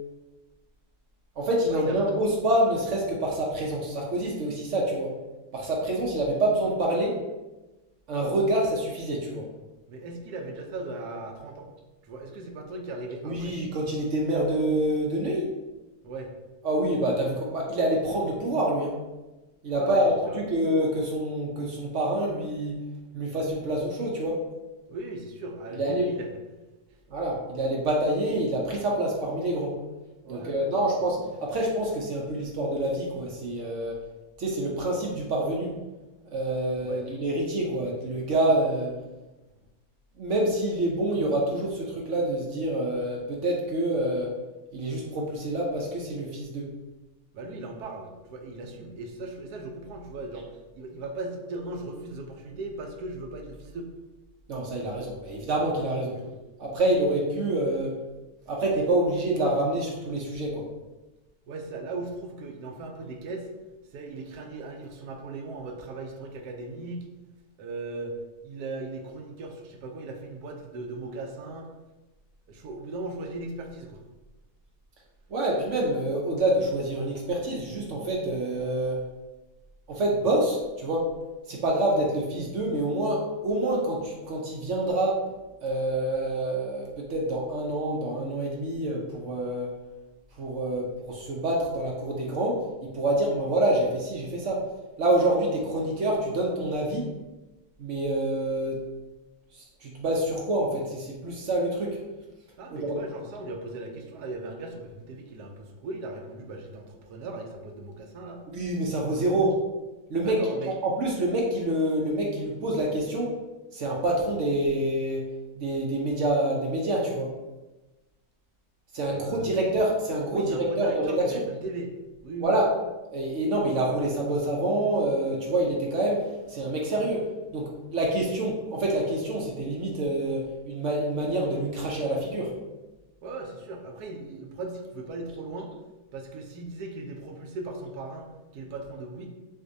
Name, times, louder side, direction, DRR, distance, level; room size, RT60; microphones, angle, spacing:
voice 1, 1.4-5.2 5.5-7.2 8.1-9.5 13.2-15.5 16.6-19.0 19.6-20.1 20.5-22.8 23.1-24.4 25.7-26.0 27.1-29.8 30.3-34.0 34.4-35.7 36.3-38.9 40.2-44.3 44.7-46.7 54.5-56.2 56.6-58.0 58.5-60.7 75.3-79.0 79.9-81.1 81.5-85.3 85.6-89.7 90.4-94.7 95.0-97.1 97.8-98.8 99.5-102.0 102.7-103.0 108.5-109.6 110.1-110.4 110.8-113.4 113.7-115.3 115.6-117.4 118.9-121.4 122.4-122.7 123.1-132.5, right 1 dB, 60° right, -1 dB, 0.9 m, -27 dB
voice 2, 9.9-11.7 12.0-13.6 16.0-16.3 19.7-20.5 24.9-26.3 26.9-27.0 30.2-31.0 36.8-37.0 47.3-50.5 50.7-53.9 56.2-56.3 61.5-63.5 63.9-67.1 67.6-68.1 68.4-71.7 72.5-74.0 102.6-108.4 109.1-109.4 110.2-110.8 119.1-119.6 120.3-121.9 122.2-122.6 133.2-135.7 136.1-139.3, right 2 dB, 80° right, 3 dB, 1.2 m, -38 dB
6.0 x 2.6 x 2.6 m, 1.1 s
omnidirectional pair, 1.7 m